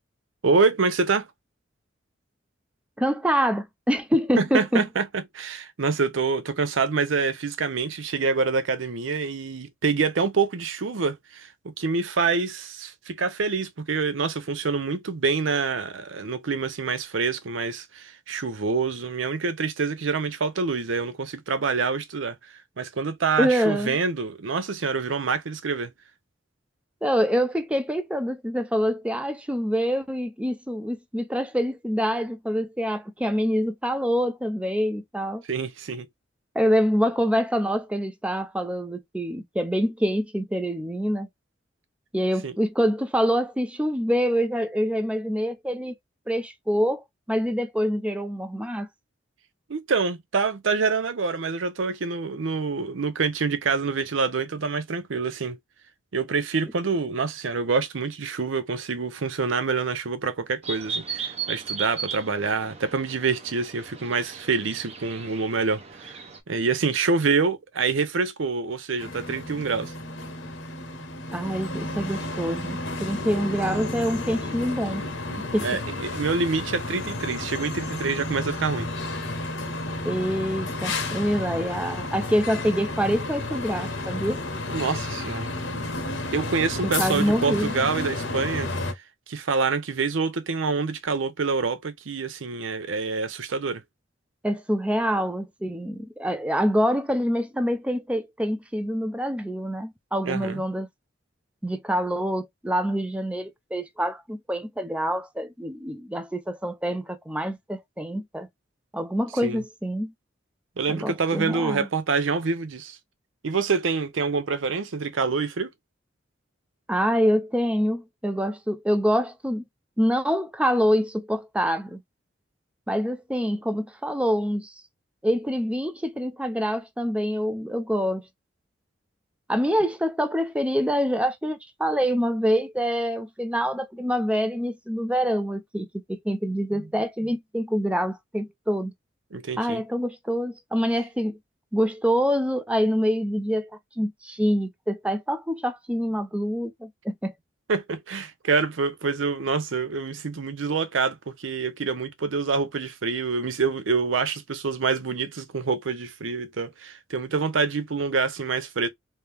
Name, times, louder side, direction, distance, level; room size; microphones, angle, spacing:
voice 1, 0.4-1.3 4.4-22.4 22.8-25.9 35.5-36.1 42.4-42.5 49.7-55.6 56.1-66.2 66.5-69.9 75.6-78.9 84.7-85.5 86.3-88.7 89.3-93.8 100.3-100.6 109.4-109.6 110.8-113.0 113.4-115.7 139.3-139.8 147.7-158.9, right 4 dB, 85° right, 0.6 m, -26 dB
voice 2, 3.0-4.8 23.4-24.0 27.0-35.4 36.6-41.3 42.1-45.9 46.3-48.9 71.3-75.0 75.5-75.7 80.0-84.4 87.0-87.7 94.4-100.9 101.6-108.5 108.9-110.1 110.9-111.9 116.9-119.6 120.0-122.0 122.9-124.7 125.2-128.2 129.5-138.9 139.6-141.4 141.7-143.7 144.0-147.3, equal, 5° right, 0.5 m, -26 dB
sound 1, 60.6-66.4, right 6 dB, 35° right, 0.8 m, -36 dB
sound 2, 69.0-88.9, left 2 dB, 75° left, 1.3 m, -32 dB
3.2 x 2.8 x 3.3 m
head